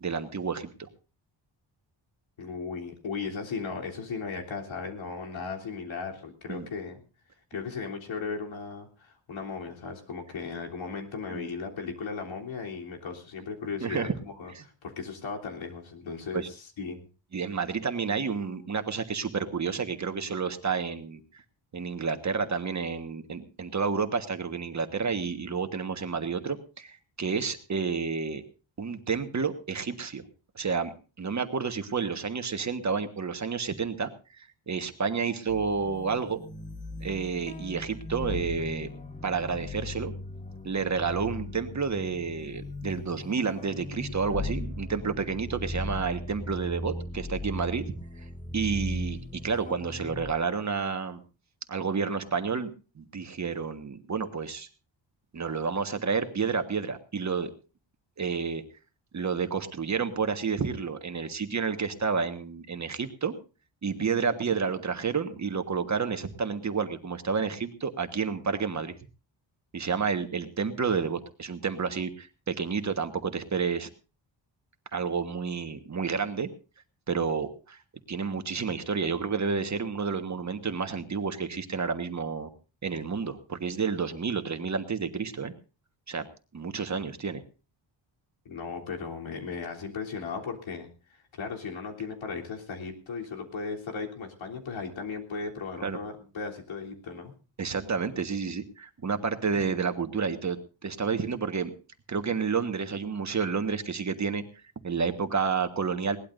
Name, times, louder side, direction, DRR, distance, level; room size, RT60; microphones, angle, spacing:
voice 1, 0.0-0.9 6.5-6.7 11.3-11.5 13.8-14.1 14.5-14.6 16.3-16.5 17.3-21.2 21.7-28.4 28.8-30.2 30.5-36.4 37.0-38.9 39.2-40.1 40.6-47.9 48.5-51.2 51.7-52.7 53.0-54.7 55.3-57.5 58.2-58.6 59.1-63.3 63.8-68.9 69.7-73.9 74.9-76.5 77.1-77.8 78.1-82.5 82.8-85.5 86.1-86.3 86.5-87.4 95.8-96.0 97.6-101.7 102.1-104.4 104.8-106.2, right 5 dB, 35° right, 7 dB, 1.5 m, -30 dB
voice 2, 2.4-7.0 7.5-17.1 88.5-97.3, left 5 dB, 75° left, 1 dB, 3.5 m, -36 dB
sound 1, 35.5-50.3, left 2 dB, 15° left, 1.0 m, -38 dB
21.5 x 18.5 x 2.6 m, 0.35 s
wide cardioid pair, 165°, 46 cm